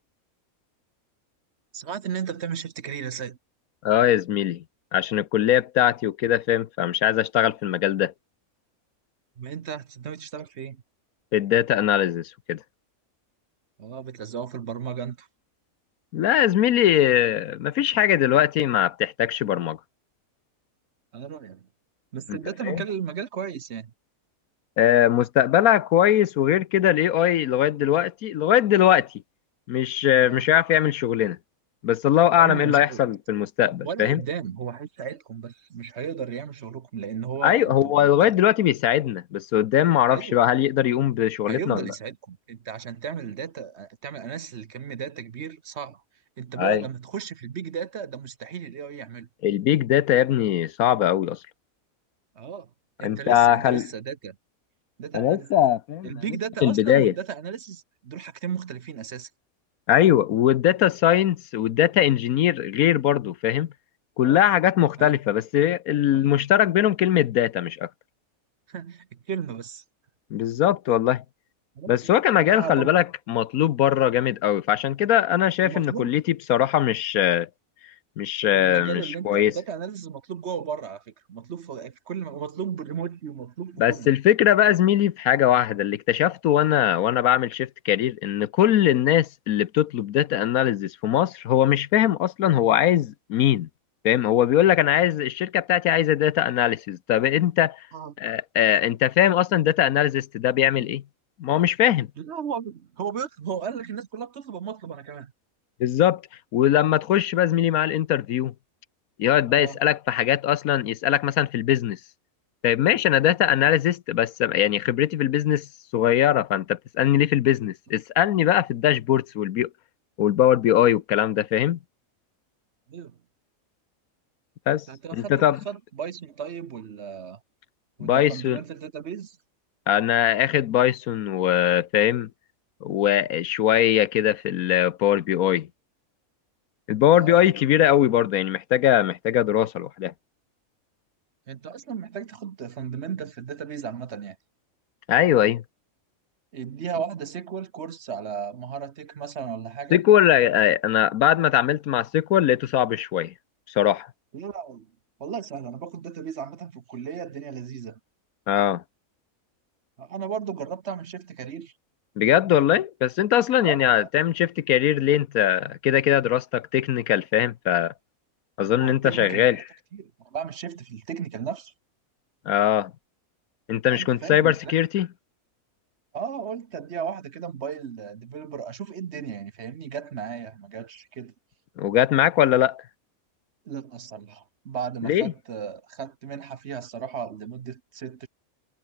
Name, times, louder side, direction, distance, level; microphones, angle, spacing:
voice 1, 1.7-3.4 5.8-5.9 9.4-10.8 13.8-15.3 21.1-21.7 22.1-23.9 30.2-30.5 32.4-33.0 33.8-38.3 40.1-40.4 41.5-46.0 46.4-49.3 52.4-52.7 53.0-54.4 55.0-55.5 56.0-59.3 64.2-64.5 65.0-65.2 66.1-66.4 68.7-69.8 71.8-72.1 72.4-72.9 75.6-76.1 78.5-84.1 97.9-98.1 102.2-105.3 109.5-109.8 122.9-123.2 124.9-125.3 125.6-127.4 128.0-129.4 137.1-137.4 141.5-144.4 146.5-150.0 154.3-154.9 155.2-158.0 160.0-161.7 163.6-164.1 168.6-169.6 169.9-171.7 173.9-174.8 176.1-181.3 183.7-188.3, right 7 dB, 55° right, 1.1 m, -34 dB
voice 2, 3.8-4.6 4.9-8.1 11.3-12.6 16.1-19.8 22.3-22.4 22.7-22.8 24.8-29.1 29.7-31.4 31.8-34.2 37.4-41.9 46.6-46.8 49.4-51.4 53.0-53.8 55.1-56.2 56.6-57.1 59.9-63.7 64.2-67.9 70.3-71.2 71.9-76.2 76.5-77.5 78.2-79.5 83.8-93.7 94.0-97.8 98.2-101.0 101.4-102.1 105.8-106.2 106.5-108.5 109.2-112.0 112.6-115.7 115.9-119.7 120.2-121.8 124.7-124.9 125.1-125.6 128.0-128.6 129.9-132.3 132.8-135.7 136.9-140.1 145.1-145.6 149.9-153.3 153.8-154.1 158.5-158.8 162.2-167.9 168.6-169.6 172.5-172.9 173.7-175.1 181.8-182.8 185.0-185.3, left 11 dB, 85° left, 1.2 m, -21 dB
omnidirectional pair, 1.5 m